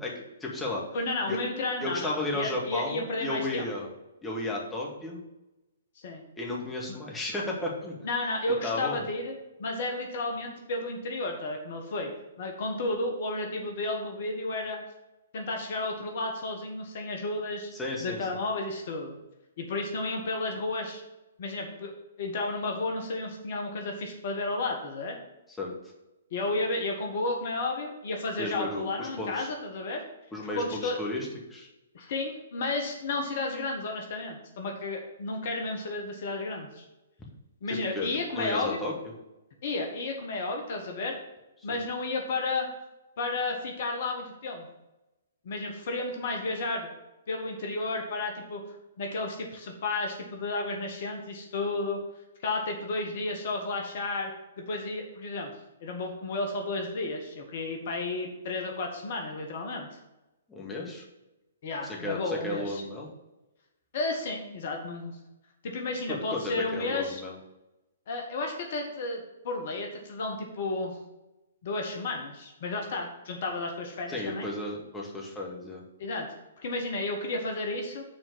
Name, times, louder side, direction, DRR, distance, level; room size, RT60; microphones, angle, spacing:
voice 1, 0.0-0.8 1.3-1.4 1.8-3.9 4.2-5.2 6.4-8.0 8.6-9.1 17.7-18.2 25.6-25.7 28.4-29.5 30.3-31.7 37.7-38.1 38.3-38.9 41.7-41.8 60.5-61.0 61.8-63.1 66.1-67.4 74.1-75.8, left 2 dB, 10° left, -3 dB, 1.8 m, -34 dB
voice 2, 0.9-3.7 6.0-6.2 6.9-7.0 8.0-9.3 9.6-12.1 12.4-14.8 15.3-17.7 18.0-19.1 19.6-21.0 21.4-21.9 22.2-25.2 26.3-30.0 30.5-31.0 31.9-36.8 37.6-38.8 39.6-41.2 41.6-42.7 43.2-44.6 45.4-46.9 47.3-48.6 49.0-52.0 52.4-54.3 54.6-55.5 55.8-59.9 61.6-62.8 63.9-65.1 65.6-67.2 68.1-70.9 71.6-74.5 76.0-76.3 76.6-78.0, left 2 dB, 45° left, 2 dB, 1.3 m, -32 dB
6.4 x 4.4 x 6.2 m, 0.99 s
figure-of-eight pair, 120°, 0 cm